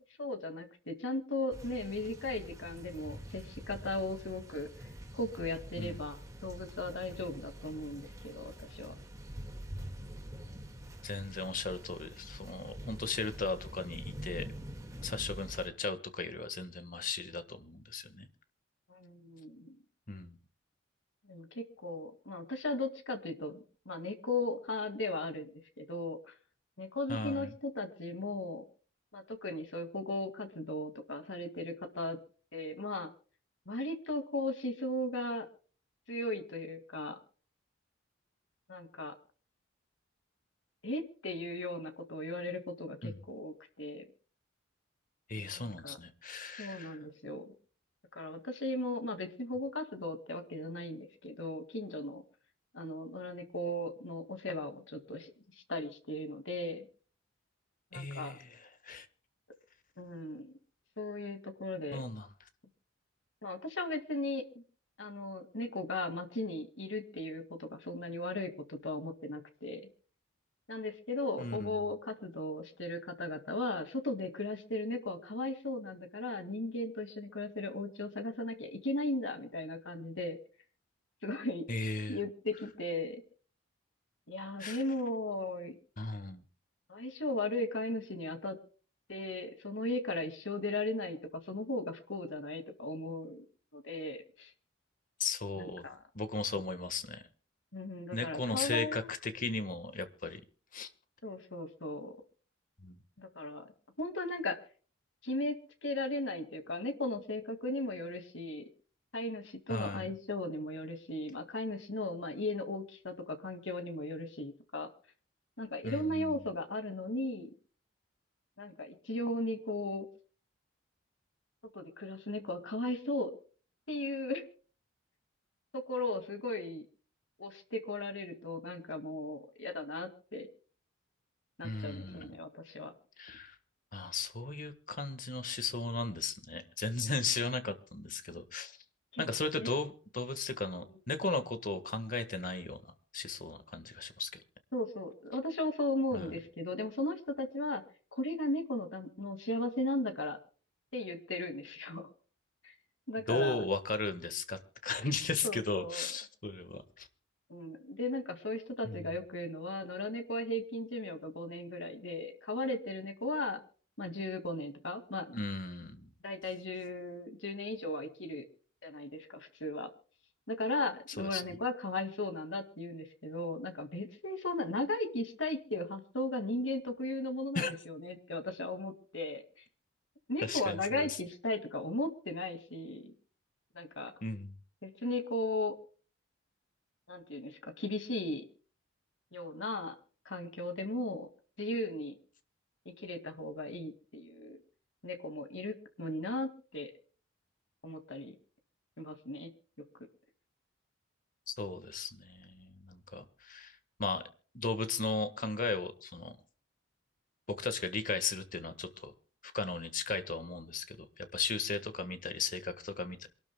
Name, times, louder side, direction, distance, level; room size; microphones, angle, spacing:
voice 1, 0.2-4.7 5.1-8.9 18.9-19.8 21.3-23.6 23.9-26.2 26.8-28.6 29.1-32.2 32.5-33.1 33.7-35.5 36.1-37.2 38.7-39.1 40.8-44.0 45.4-46.0 46.6-47.5 48.1-52.2 52.7-55.3 55.7-56.9 57.9-58.4 60.0-60.5 61.0-62.0 63.4-64.4 65.0-69.8 70.7-80.4 81.2-81.7 82.1-83.2 84.3-85.7 86.9-88.6 89.1-93.5 93.7-94.5 95.6-96.0 97.7-99.1 101.2-102.2 103.2-103.7 104.0-104.6 105.2-108.7 109.1-114.9 115.6-117.5 118.6-120.1 121.7-123.3 123.9-124.5 125.7-126.8 127.4-130.5 131.6-132.9 139.1-139.2 139.6-139.7 144.7-147.8 148.1-150.4 150.9-152.0 153.1-153.6 155.4-156.1 157.5-163.6 164.0-165.3 166.2-168.5 168.8-169.9 170.5-179.4 180.3-183.1 183.7-184.1 184.8-185.7 187.1-188.4 189.3-190.0 190.3-191.3 191.6-192.2 192.9-194.6 195.0-196.9 197.8-198.3 199.0-199.5, left 2 dB, 80° left, 2.3 m, -37 dB
sound 1, 1.5-15.7, equal, 15° right, 1.8 m, -46 dB
voice 2, 11.0-14.5 15.0-18.3 20.1-20.4 27.1-27.5 43.0-43.2 45.3-47.0 57.9-59.1 61.9-62.3 71.4-71.7 81.7-82.2 84.6-84.8 86.0-86.4 95.2-95.9 96.1-97.2 98.1-100.4 100.7-100.9 102.8-103.0 109.7-110.1 115.8-116.3 131.6-132.3 133.2-133.5 133.9-138.8 139.2-142.8 143.1-144.4 146.1-146.3 153.3-157.1 158.8-159.1 165.3-166.1 171.2-171.4 177.5-177.7 180.4-181.2 184.2-184.5 201.5-204.2 204.5-206.4 207.5-209.1 209.4-213.3, left 3 dB, 45° left, 1.5 m, -36 dB
27.0 x 12.5 x 2.2 m
head